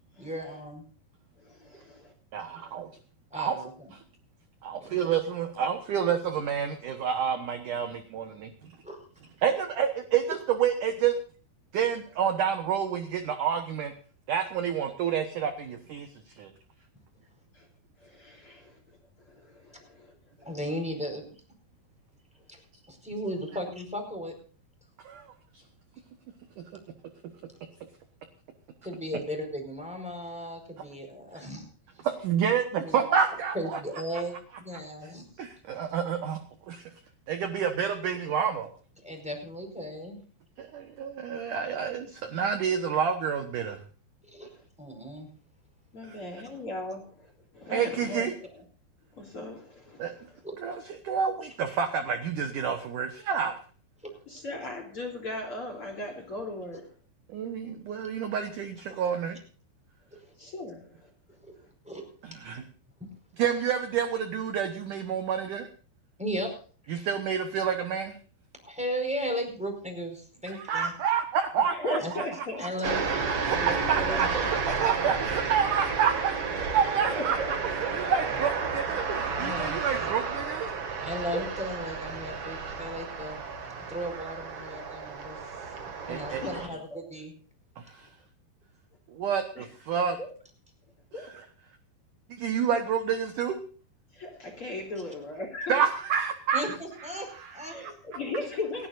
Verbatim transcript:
Your um. Ow. Ow. I don't feel less. Of, I don't feel less of a man if I, uh, my gal make more than me. It's just, it's just the way. It's just then on down the road when you get in an argument, that's when they want to throw that shit up in your face and shit. And then you need to see who the fuck you fucking with. Could be a bitter big mama. Could be a get it. Could be a, yeah. It could be a bitter baby mama. It definitely could. Nowadays, a lot of girls bitter. Mm-mm. Okay, hey y'all. Hey Kiki. What's up? Girl, shit, girl, wake the fuck up like you just get off of work. Shut up. Shit, I just got up. I got to go to work. Mm-hmm. Well, ain't nobody tell you to check all night. Sure. Kim, you ever dealt with a dude that you made more money than? Yep. You still made him feel like a man? Hell yeah, like broke niggas. Thank you. I love I love it. I like to throw water on me. You know, let them have a good day. What the fuck? You like broke niggas too? I can't do it, right?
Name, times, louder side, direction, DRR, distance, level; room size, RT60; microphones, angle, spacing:
voice 1, 0.2-0.8 3.3-3.9 4.8-4.9 8.8-9.0 10.3-10.4 20.4-21.3 22.5-22.6 22.9-24.3 28.8-31.7 32.8-33.0 33.5-35.2 39.0-40.2 44.2-44.5 44.8-45.3 50.4-50.5 54.0-54.1 60.1-60.2 61.4-61.5 61.8-62.0 63.0-63.1 66.2-66.5 66.8-67.1 68.6-70.9 72.0-72.1 72.6-73.1 73.5-74.4 74.7-75.0 79.4-79.8 81.0-83.4 83.9-85.4 86.0-87.3 96.5-97.8 98.3-98.4, equal, ahead, 4 dB, 4.3 m, -36 dB
voice 2, 1.4-2.1 2.4-2.7 17.5-17.7 18.0-18.8 19.3-20.1 20.4-20.6 45.9-48.3 49.1-50.2 54.3-56.8 60.4-61.1 71.6-72.6 73.7-74.5 77.1-77.5 81.3-81.4 86.4-87.0 89.6-90.3 91.1-91.2 94.1-95.8 97.7-98.9, left 1 dB, 30° left, 3 dB, 3.6 m, -37 dB
voice 3, 2.3-2.9 3.3-3.6 4.6-8.5 9.4-11.1 11.7-13.9 14.3-16.1 16.4-16.5 25.0-25.3 26.6-26.7 32.0-33.8 35.0-35.1 35.4-36.4 36.7-36.9 37.3-38.7 40.6-43.8 46.0-46.2 47.7-48.3 50.0-50.1 50.6-53.5 57.3-59.4 62.2-62.7 63.4-65.7 66.9-68.2 70.5-72.2 73.4-80.7 86.1-86.4 87.8-88.1 89.2-90.2 92.4-93.6 95.7-96.8 97.3-97.9, right 7 dB, 65° right, 7 dB, 2.1 m, -29 dB
sound 1, 72.8-86.7, right 5 dB, 45° right, 2.1 m, -32 dB
29.5 x 11.0 x 2.6 m, 0.40 s
omnidirectional pair, 5.1 m